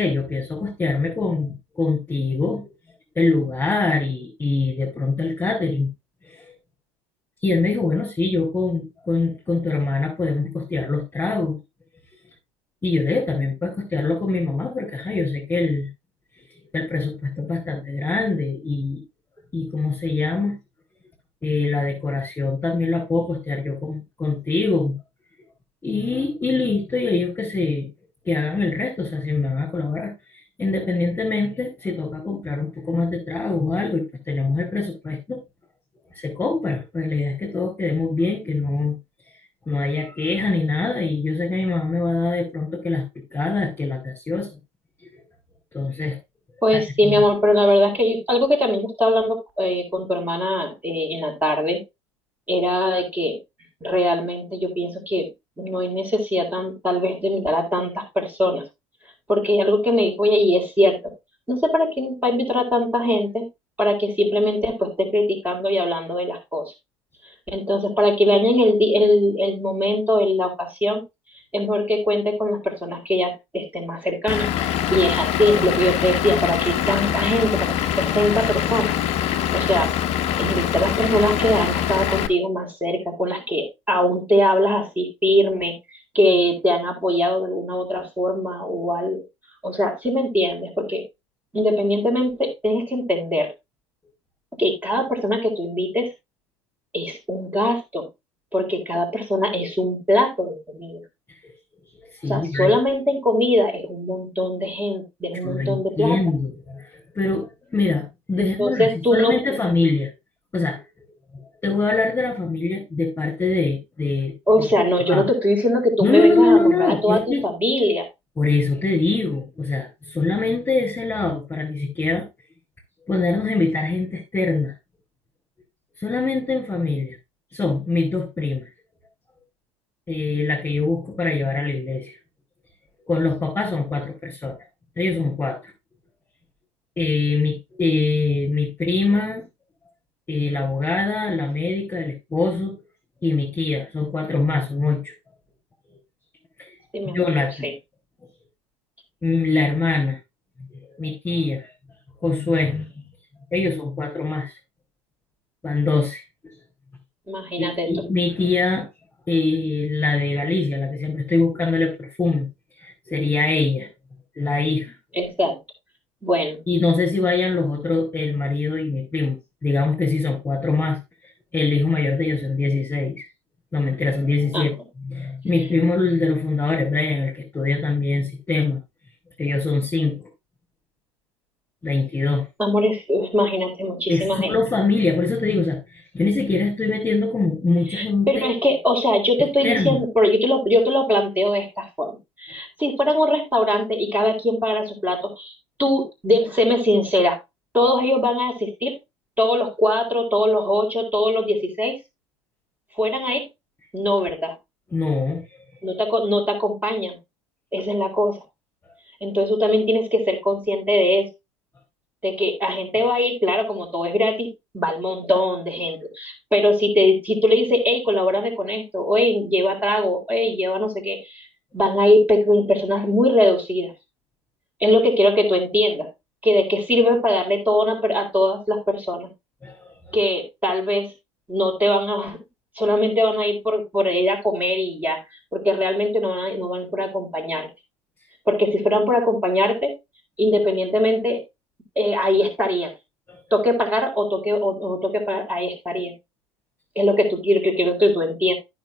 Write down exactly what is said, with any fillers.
Yo pienso costearme con, contigo el lugar y, y de pronto el catering. Y él me dijo, bueno, sí, yo con, con, con tu hermana podemos costear los tragos. Y yo le dije, también puedes costearlo con mi mamá, porque ajá, yo sé que el, el presupuesto es bastante grande y, y ¿cómo se llama? Eh, la decoración también la puedo costear yo con- contigo. Y, y listo, y ellos que se que hagan el resto, o sea, si me van a colaborar. Independientemente, si toca comprar un poco más de trago o algo y pues tenemos el presupuesto, se compra. Pues la idea es que todos quedemos bien, que no, no haya queja ni nada. Y yo sé que mi mamá me va a dar de pronto que las picadas, que las gaseosas. Entonces, Pues sí, mi así, amor, pero la verdad es que algo que también yo estaba hablando eh, con tu hermana eh, en la tarde era de que realmente yo pienso que no hay necesidad tan, tal vez de invitar a tantas personas, porque hay algo que me dijo ella y es cierto. No sé para qué va a invitar a tanta gente para que simplemente después esté criticando y hablando de las cosas. Entonces, para que vean el, di- el, el momento, en la ocasión, es mejor que cuente con las personas que ya estén más cercanas. Y es así, es lo que yo te decía, para que tanta gente, para que sesenta personas. O sea, invita a las personas que han estado contigo más cerca, con las que aún te hablas así firme, que te han apoyado de alguna u otra forma o algo. O sea, sí me entiendes, porque independientemente tienes que entender que cada persona que tú invites es un gasto, porque cada persona es un plato de comida. O sea, sí, solamente en comida es un montón de gente, de un yo lo montón de plata. entiendo. Pero mira, dejémoslo Entonces así, tú no, solamente familia. O sea, te voy a hablar de la familia de parte de, de, o de sea, mi no, yo no te papá. estoy diciendo que tú No, me no, vengas no, a no, nombrar a no. toda Es tu que familia. por eso te digo, o sea, solamente ese lado, para ni siquiera ponernos a invitar gente externa. Solamente en familia. Son mis dos primas, eh, la que yo busco para llevar a la iglesia. Con los papás son cuatro personas. Ellos son cuatro. Eh, mi, eh, mi prima, eh, la abogada, la médica, el esposo y mi tía. Son cuatro más, son ocho. Sí, mi amor, yo Jonathan, sé. mm, la hermana, mi tía, Josué. Ellos son cuatro más, van doce. Y, Imagínate y tú. mi tía, eh, la de Galicia, la que siempre estoy buscándole perfume, sería ella, la hija. Exacto. Bueno, Y no sé si vayan los otros, el marido y mi primo. Digamos que sí son cuatro más. El hijo mayor de ellos son dieciséis. No, mentira, son diecisiete. ah, Mi primo, el de los fundadores, Brian, el que estudia también sistema. Ellos son cinco, veintidós. amores, imagínate Es muchísima solo gente. familia, por eso te digo, o sea, yo ni siquiera estoy metiendo como mucha Pero gente es que, o sea, yo te estoy externa. diciendo, pero yo te lo, yo te lo planteo de esta forma. Si fueran un restaurante y cada quien pagara su plato, tú, de, séme sincera, ¿todos ellos van a asistir? ¿Todos los cuatro, todos los ocho, todos los dieciséis? ¿Fueran ahí? No, ¿verdad? No, No te, aco- no te acompañan. Esa es la cosa. Entonces tú también tienes que ser consciente de eso, de que la gente va a ir, claro, como todo es gratis, va el montón de gente. Pero si, te, si tú le dices, hey, colabórame con esto, oye, lleva trago, hey, lleva no sé qué, van a ir pe- personas muy reducidas. Es lo que quiero que tú entiendas, que de qué sirve pagarle todo a, una per- a todas las personas que tal vez no te van a, solamente van a ir por, por ir a comer y ya, porque realmente no van, a- no van por acompañarte. Porque si fueran por acompañarte, independientemente, eh, ahí estarían. Toque pagar o toque, o, o toque pagar, ahí estarían. Es lo que tú quiero, que quiero que tú entiendas.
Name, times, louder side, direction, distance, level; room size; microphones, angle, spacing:
voice 1, 0.0-2.7 3.2-5.9 6.3-6.4 7.4-11.6 12.8-15.9 16.7-19.0 19.5-20.6 21.4-25.0 25.8-27.9 28.2-30.1 30.6-35.4 36.1-39.0 39.7-43.0 43.3-44.5 45.7-46.2 46.7-47.2 101.4-101.5 102.1-102.7 105.4-110.1 110.5-111.1 111.6-114.7 115.1-115.3 116.0-117.4 118.4-122.2 123.1-124.7 126.0-127.2 127.5-128.6 130.1-132.1 133.1-134.6 135.0-135.7 137.0-139.4 140.3-142.8 143.2-145.1 145.9-146.0 146.6-146.7 147.0-147.7 149.2-150.2 150.7-151.6 152.2-153.0 153.5-154.6 155.6-156.2 157.6-158.9 159.3-162.5 162.8-163.9 164.4-164.9 166.7-171.0 171.5-173.3 173.7-174.7 175.0-178.8 179.4-180.2 181.8-182.5 184.1-188.5 189.6-190.0 204.9-205.4 229.6-230.2 243.3-243.4, left 3 dB, 15° left, 3.9 m, -23 dB
voice 2, 46.6-51.8 52.5-53.4 53.8-55.3 55.6-58.6 59.3-61.1 61.5-63.5 63.8-66.7 67.5-71.0 71.5-78.9 79.5-79.9 80.4-85.7 86.1-89.2 89.6-91.0 91.5-93.5 94.6-96.1 96.9-98.1 98.5-101.0 102.3-106.2 108.6-109.6 114.5-118.1 146.9-147.3 147.6-147.7 157.3-157.9 165.1-165.6 166.2-166.6 174.5-174.7 182.6-184.6 187.9-195.5 195.8-197.4 197.7-199.0 199.4-202.0 203.0-203.4 203.9-204.5 205.8-207.2 207.7-208.4 209.2-211.3 212.2-214.5 214.7-221.5 221.7-223.9 224.8-226.1 226.4-229.3 230.1-231.1 231.5-232.4 232.8-235.2 235.5-237.7 238.5-239.9 240.4-241.4 242.0-242.9 243.5-246.1 247.0-248.5, left 1 dB, 10° right, 4.1 m, -21 dB
Vehicle / Engine, 74.3-82.3, left 11 dB, 40° left, 1.0 m, -23 dB
14.5 x 6.1 x 2.6 m
figure-of-eight pair, 70°, 16 cm